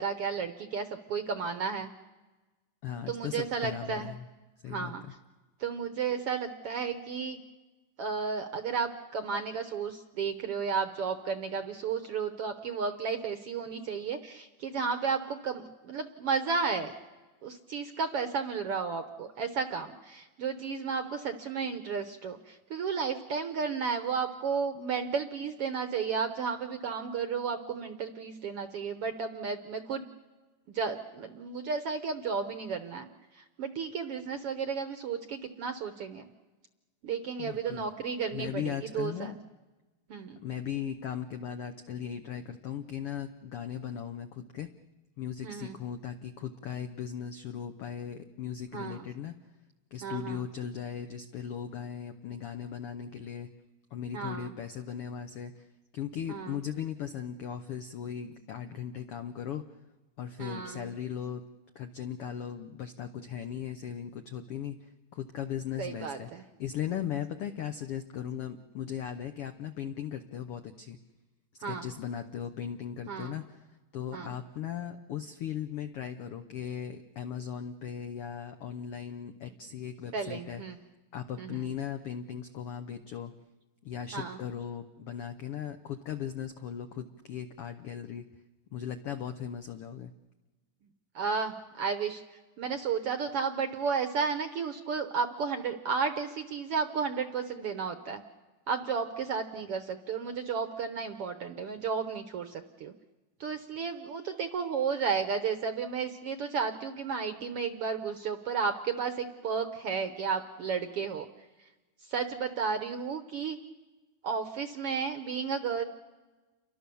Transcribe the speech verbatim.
का क्या, लड़की क्या, सबको ही कमाना है। हाँ, तो आज तो मुझे सब ऐसा लगता बराबर है। है। सही हाँ, बात है। तो मुझे ऐसा लगता है कि अ, अगर आप कमाने का सोर्स देख रहे हो या आप जॉब करने का भी सोच रहे हो, तो आपकी वर्क लाइफ ऐसी होनी चाहिए कि जहाँ पे आपको कम मतलब मजा है, उस चीज का पैसा मिल रहा हो आपको, ऐसा काम जो चीज में आपको सच में इंटरेस्ट हो, क्योंकि वो लाइफ टाइम करना है, वो आपको मेंटल पीस देना चाहिए। आप जहाँ पे भी काम कर रहे हो वो आपको मेंटल पीस देना चाहिए। बट अब मैं मैं खुद जा, मुझे ऐसा है कि अब जॉब ही नहीं करना है। बट ठीक है, बिजनेस वगैरह का भी सोच के कितना सोचेंगे, देखेंगे, वो अभी तो तो है। नौकरी करनी मैं भी पड़ेगी आजकल दो ना साल हम्म। मैं भी काम के बाद आजकल यही ट्राई करता हूँ कि ना गाने बनाऊँ मैं खुद के, म्यूज़िक हम्म। सीखूँ ताकि खुद का एक बिजनेस शुरू हो पाए म्यूज़िक हाँ रिलेटेड ना, कि हाँ स्टूडियो हाँ चल जाए जिस पे लोग आएँ अपने गाने बनाने के लिए और मेरी थोड़े हाँ पैसे बने वहाँ से। क्योंकि हाँ मुझे भी नहीं पसंद कि ऑफिस वही आठ घंटे काम करो और फिर हाँ। सैलरी लो, खर्चे निकालो, बचता कुछ है नहीं है, सेविंग कुछ होती नहीं। खुद का बिजनेस सही बेस्ट है। बात है। इसलिए ना मैं पता है क्या सजेस्ट करूँगा, मुझे याद है कि आप ना पेंटिंग करते हो बहुत अच्छी, स्केचेस हाँ बनाते हो, पेंटिंग करते हो ना, हाँ तो हाँ आप ना उस फील्ड में ट्राई करो कि अमेज़न पे या ऑनलाइन एटसी एक वेबसाइट सेलिंग। है, हम्म आप हम्म हम्म, अपनी ना पेंटिंग्स को वहाँ बेचो या शिप हाँ करो, बना के ना खुद का बिजनेस खोल लो, खुद की एक आर्ट गैलरी। मुझे लगता है बहुत फेमस हो जाओगे। आ आई विश। मैंने सोचा तो था, बट वो ऐसा है ना कि उसको आपको हंड्रेड, आर्ट ऐसी चीज है आपको हंड्रेड परसेंट देना होता है। आप जॉब के साथ नहीं कर सकते, और मुझे जॉब करना इम्पोर्टेंट है, मैं जॉब नहीं छोड़ सकती हूँ। तो इसलिए वो तो देखो हो जाएगा जैसा भी। मैं इसलिए तो चाहती हूँ कि मैं आईटी में एक बार घुस जाऊँ, पर आपके पास एक पर्क है कि आप लड़के हो। सच बता रही हूँ कि ऑफिस में बीइंग अ गर्ल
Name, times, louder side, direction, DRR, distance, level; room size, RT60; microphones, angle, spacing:
voice 1, 0.0-1.9 3.1-4.1 4.7-5.0 5.6-7.4 8.0-16.9 17.4-30.1 30.7-36.2 37.0-39.4 40.1-40.4 45.4-45.8 48.7-49.1 50.0-50.5 54.1-54.5 56.3-56.6 60.4-60.9 65.8-66.4 71.6-71.9 73.1-73.4 74.1-74.4 80.1-80.8 81.4-81.7 84.1-84.4 91.1-92.2 92.6-98.2 98.7-102.9 103.4-111.3 112.0-113.6 114.2-115.8, right 5 dB, 65° right, 8 dB, 1.4 m, -33 dB
voice 2, 2.8-4.3 4.6-5.1 37.4-37.9 38.3-39.4 40.4-44.7 45.2-49.3 49.9-53.5 53.9-55.7 55.9-59.6 60.2-61.4 61.7-71.0 71.7-73.7 73.9-80.6 81.1-83.3 83.8-88.2 88.7-90.1, left 9 dB, 80° left, 7 dB, 1.3 m, -38 dB
29.5 x 24.0 x 7.0 m, 1.2 s
omnidirectional pair, 3.9 m